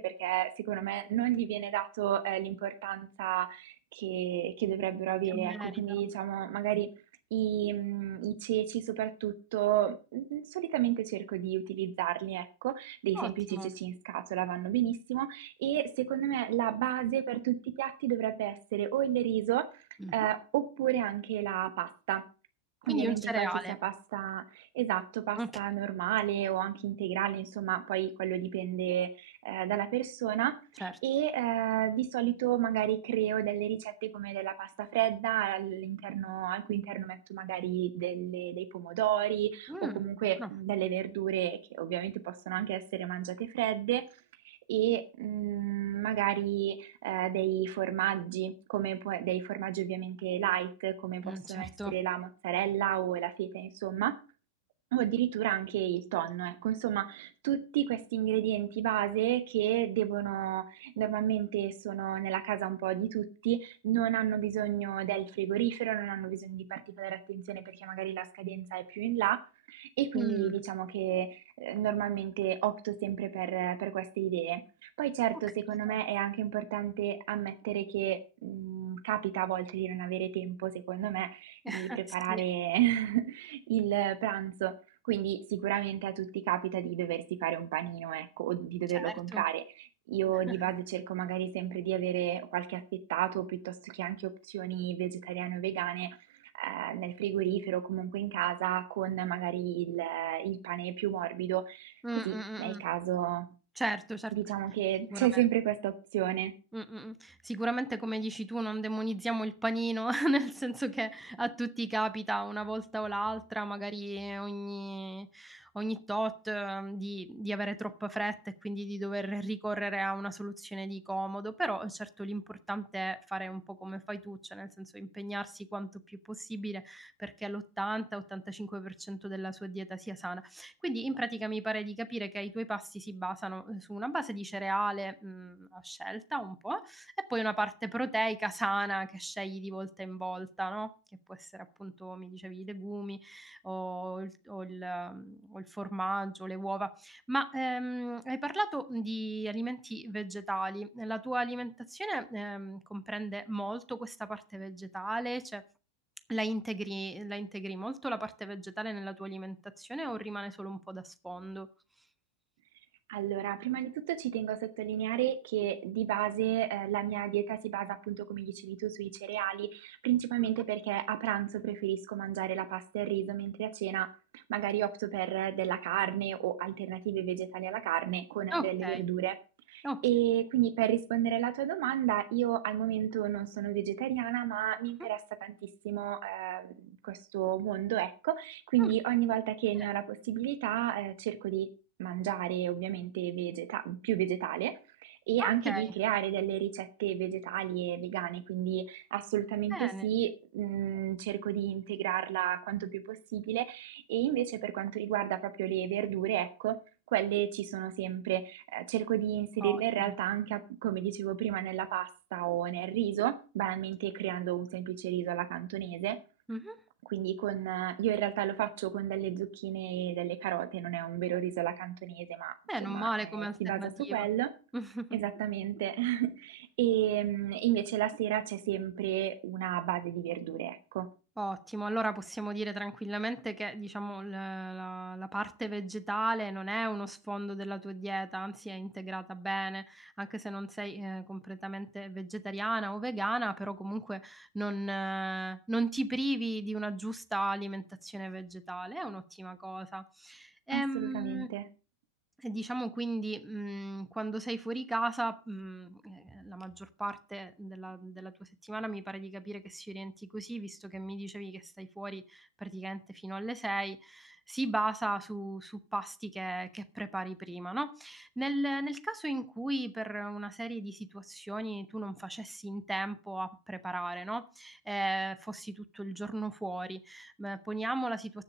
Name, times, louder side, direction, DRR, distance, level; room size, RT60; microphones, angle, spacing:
voice 1, 0.0-6.9 7.3-19.8 20.1-22.2 22.9-44.0 44.4-54.1 54.9-69.4 69.7-84.7 85.1-96.2 96.5-101.9 102.2-103.5 104.3-106.5 163.1-179.4 179.7-185.6 185.8-191.7 192.0-206.8 207.1-216.2 217.1-224.5 225.1-231.1 250.7-251.7, right 13 dB, 55° right, 13 dB, 0.8 m, -32 dB
voice 2, 5.3-6.1 13.1-13.7 20.0-20.1 22.8-23.7 25.4-25.5 30.8-30.9 39.7-40.0 40.4-40.5 51.2-51.9 70.1-70.6 75.9-76.0 81.6-82.0 82.3-82.4 88.9-89.4 90.5-90.6 102.0-102.8 103.8-104.3 105.1-105.4 106.7-140.9 141.3-155.6 156.3-161.7 178.5-179.0 179.8-180.0 185.0-185.1 188.8-188.9 195.4-195.9 199.7-200.1 209.6-209.8 210.1-210.2 216.5-216.8 222.7-224.3 224.7-225.1 231.4-251.5 252.4-278.4, right 2 dB, 5° right, 12 dB, 1.1 m, -36 dB
14.5 x 6.8 x 5.3 m, 0.33 s
figure-of-eight pair, 90°, 0 cm